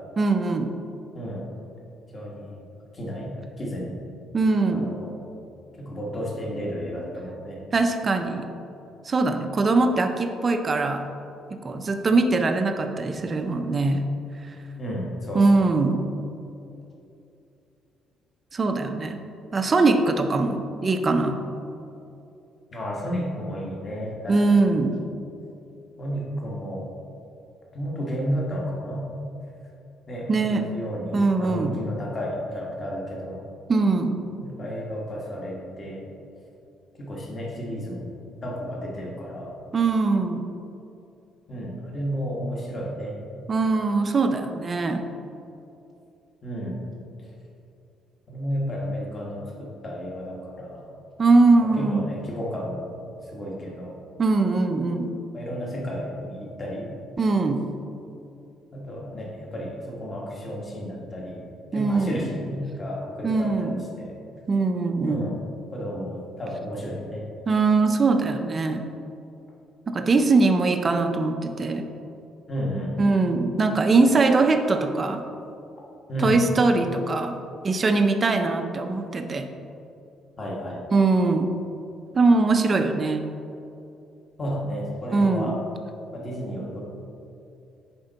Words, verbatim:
うんうん。うん。非常に飽きない、飽きずに、うん。あの、結構没頭して見れる映画だと思うね。確かに。そうだね。子供って秋っぽいから、結構ずっと見てられなかったりするもんね。うん、そうんそう。ん。そうだよね。あ、ソニックとかもいいかな。ああ、ソニックもいいね。う確かに。ん。ソニックも、もともとゲームだったのかな。ね、同ね。じよううに、まあ、人んうん。気の高いキャラクターだけど、うん。それが映画化されて、結構しね、シリーズも何個か出てるから、うん。うん、あれも面白いね。うん。そうだよね。うん。あれもやっぱりアメリカの作った映画だから、うまあ、結構ね、ん。規模感もすごいけど、うんうんうん。まあ、いろんな世界に行ったり、うん。あとはね、やっぱりそこもアクションシーンだったり、う結構走るん。シーンが迫力あったりうん。して、うんうんうん、子供も多分面白いよね。うん。うん、そうだよね。なんかディズニーもいいかなと思ってて。うんうん。なんかインサイドヘッドとか、うん。うトイん。ストーリーとか、一緒に見たいなって思ってて。はいはい。うん。それも面白いよね。そうだね、そこらうん。辺は、まあ、ディズニーはど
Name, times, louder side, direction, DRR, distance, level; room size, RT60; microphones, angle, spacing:
voice 1, 0.2-0.7 4.3-4.9 7.7-8.4 9.1-11.1 11.5-14.0 15.3-16.1 18.5-19.2 19.5-21.4 24.3-25.0 30.3-30.7 31.1-31.7 33.7-34.2 39.7-40.4 43.5-45.0 51.2-52.0 54.2-55.1 57.2-57.6 61.7-62.2 63.2-63.8 64.5-65.3 67.5-68.8 69.9-71.9 73.0-75.2 76.2-77.4 77.6-79.5 80.9-81.5 82.1-83.2 85.1-85.5, right 3 dB, 25° right, 6 dB, 0.5 m, -21 dB
voice 2, 1.1-1.5 2.1-2.6 2.9-3.9 4.7-5.2 5.8-7.6 14.8-15.6 22.7-24.7 26.0-26.9 27.7-29.1 30.1-33.4 34.4-36.0 37.0-38.1 38.4-39.5 41.5-43.2 46.4-46.8 47.2-47.3 48.3-50.8 51.6-52.9 53.2-54.0 55.3-56.9 58.7-61.5 61.7-64.1 65.1-65.4 65.7-67.3 72.5-72.9 76.1-76.4 80.4-80.8 84.4-85.6 86.1-86.8, equal, 25° left, -3 dB, 1.3 m, -32 dB
10.5 x 4.5 x 4.0 m, 2.7 s
cardioid pair, 160°, 0 cm